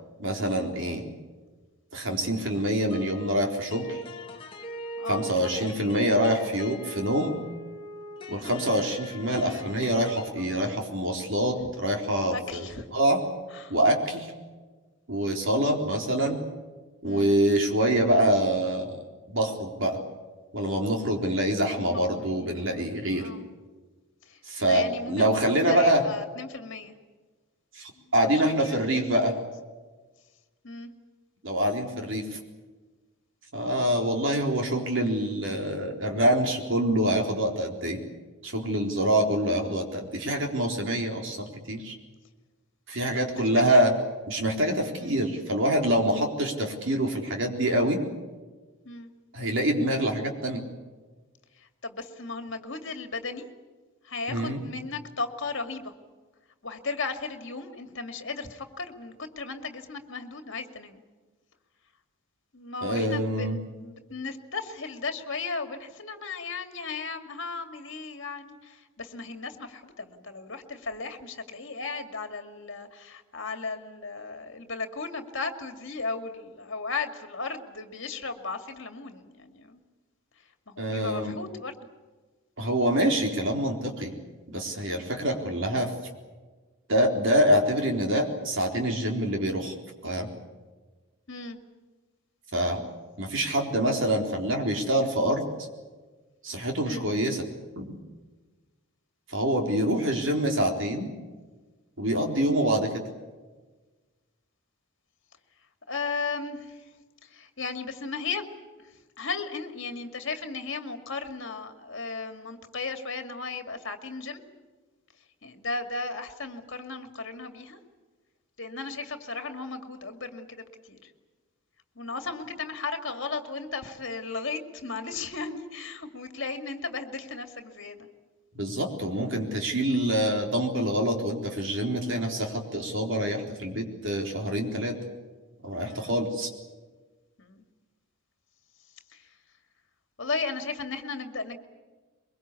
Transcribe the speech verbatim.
مثلا ايه خمسين في المية من يومنا رايح في شغل، خمسة وعشرين في المية رايح في يوم في نوم، والخمسة وعشرين في المية الأخرانية رايحة في إيه؟ رايحة في مواصلات، رايحة في اكل. في قاعة وأكل وصلاة مثلا، وشوية بقى بخرج بقى، ولما بنخرج بنلاقي زحمة برضه، بنلاقي غير. فيعني ممكن فلو نقول خلينا ده يبقى بقى اتنين في المية. قاعدين احنا في الريف بقى، امم لو قاعدين في الريف فوالله هو شغل ال- الرانش كله هياخد وقت قد ايه؟ شغل الزراعة كله هياخد وقت قد ايه؟ في حاجات موسمية أصلا كتير، في حاجات اكيد. كلها مش محتاجة تفكير، فالواحد لو ما حطش تفكيره في الحاجات دي قوي امم هيلاقي دماغ لحاجات تانية. طب بس ما هو المجهود البدني هياخد مم. منك طاقة رهيبة، وهترجع آخر اليوم انت مش قادر تفكر من كتر ما انت جسمك مهدود وعايز تنام. ما هو احنا بن... أم، بنستسهل ده شوية وبنحس ان انا يعني هيعمل هعمل ايه يعني. بس ما هي الناس مفحوطة، ما انت لو رحت الفلاح مش هتلاقيه قاعد على ال... على ال... البلكونة بتاعته دي او ال... او قاعد في الارض بيشرب عصير ليمون يعني. ما هو بيبقى مفحوط أم، برضه. هو ماشي كلام منطقي، بس هي الفكرة كلها في ده ده اعتبري ان ده ساعتين الجيم اللي بيروحهم في القاهرة. امم فمفيش حد مثلا فلاح بيشتغل في أرض صحته مش كويسة، فهو بيروح الجيم ساعتين وبيقضي يومه بعد كده. أم... يعني بس ما هي، هل إن يعني انت شايف ان هي مقارنة آه، منطقية شوية ان هو يبقى ساعتين جيم؟ يعني ده ده احسن مقارنة نقارنها بيها، لان انا شايفة بصراحة ان هو مجهود اكبر من كده بكتير، وان اصلا ممكن تعمل حركة غلط وانت في الغيط معلش يعني، وتلاقي ان انت بهدلت نفسك زيادة. بالظبط، وممكن تشيل آه، دمبل غلط وانت في الجيم تلاقي نفسك خدت إصابة، ريحت في البيت آه، شهرين ثلاثة، أو ريحت خالص. مم. والله انا شايفة ان احنا نبدأ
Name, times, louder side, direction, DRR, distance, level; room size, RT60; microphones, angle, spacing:
voice 1, 0.2-1.0 1.9-4.0 5.1-7.4 8.3-13.2 13.7-14.3 15.1-16.4 17.0-19.0 19.3-20.0 20.5-23.3 24.5-26.0 27.7-29.4 31.4-32.4 33.5-38.0 38.4-42.0 42.9-43.9 44.3-48.0 49.3-50.6 54.3-54.6 62.8-63.6 80.8-81.4 82.6-84.1 84.5-85.9 86.9-89.7 90.0-90.3 92.5-92.8 93.2-95.4 96.4-97.4 97.8-98.0 99.3-101.1 102.0-103.0 128.6-135.0 135.6-136.5, right 1 dB, 55° right, 3 dB, 4.0 m, -25 dB
sound 1, 2.9-10.3, equal, 25° left, 1.9 m, -41 dB
voice 2, 5.0-5.8 8.4-8.7 10.6-10.7 11.6-11.7 12.3-12.9 13.5-13.7 17.0-17.3 21.8-23.4 24.2-24.4 24.7-26.9 28.0-29.4 30.6-30.9 43.5-43.9 44.9-45.1 48.8-49.1 51.5-53.5 54.0-55.9 56.6-61.0 62.5-79.8 80.4-81.8 91.3-91.6 96.8-97.1 105.9-106.9 107.2-108.5 109.2-114.5 115.4-117.8 118.6-121.1 122.0-128.1 135.8-136.2 137.4-137.6 139.1-139.3 140.2-141.6, left 4 dB, 55° left, 7 dB, 2.3 m, -36 dB
23.0 x 22.5 x 8.4 m, 1.3 s
head